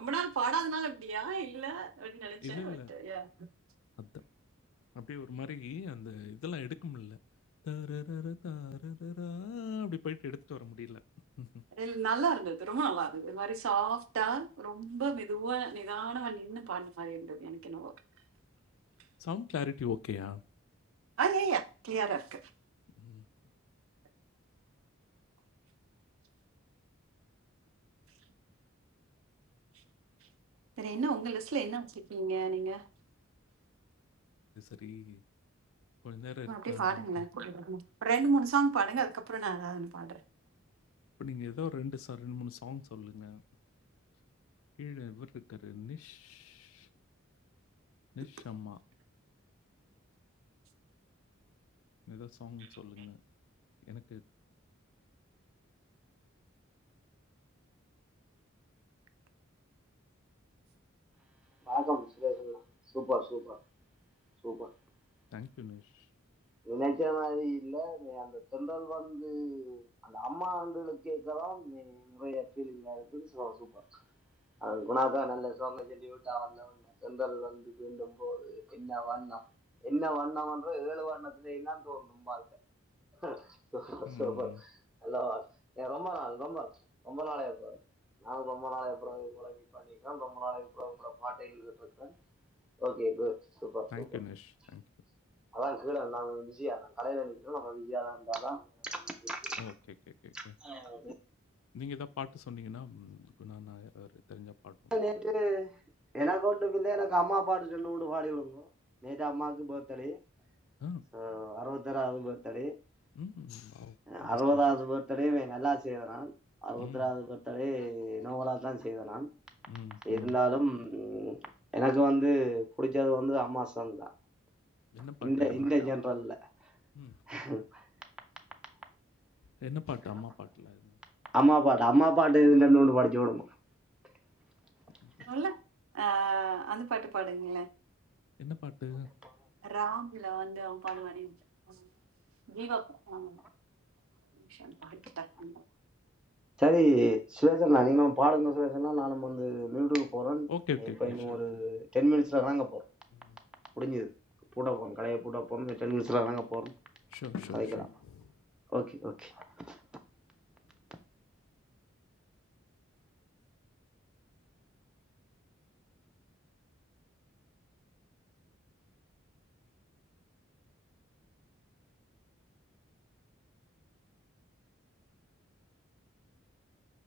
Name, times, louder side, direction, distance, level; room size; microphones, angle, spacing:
voice 1, 0.0-3.3 11.8-17.9 21.2-22.4 30.8-32.8 36.5-40.2 52.6-52.7 135.3-135.5 135.9-137.7 139.6-141.3 142.5-143.4 144.6-145.5, right 5 dB, 80° right, 0.4 m, -33 dB
voice 2, 2.4-2.9 4.0-4.1 5.0-7.2 7.6-11.0 11.4-11.5 19.2-20.4 23.0-23.2 34.8-35.2 36.0-37.2 41.2-43.4 44.8-46.9 48.2-48.8 52.1-53.2 53.9-54.2 65.3-66.0 84.1-84.6 93.9-94.8 99.6-99.7 100.2-100.5 101.7-104.7 110.8-111.0 113.2-113.9 114.2-114.4 116.7-117.0 117.8-118.2 119.7-120.4 124.9-125.6 127.0-127.1 129.6-130.9 135.0-135.1 138.4-139.1 150.5-151.4 153.2-153.4 157.1-158.3, left 7 dB, 80° left, 0.3 m, -41 dB
voice 3, 61.7-62.6 62.9-63.6 64.4-64.7 66.7-73.7 74.6-76.7 77.0-79.4 79.8-82.4 83.2-83.5 83.7-84.7 85.0-85.5 85.8-86.7 87.1-87.8 88.2-91.7 92.0-92.1 92.8-94.1 95.5-98.6 98.9-99.6 100.3-101.1 104.9-105.7 106.1-108.7 109.0-110.2 111.1-112.8 114.1-116.3 116.6-119.3 120.1-121.4 121.7-124.1 125.2-126.4 127.3-127.6 131.3-133.5 140.9-141.0 146.6-150.5 151.0-152.8 153.8-154.1 154.6-156.7 157.5-157.8 158.7-159.8, right 1 dB, 5° right, 0.3 m, -31 dB
4.9 x 3.0 x 3.1 m
head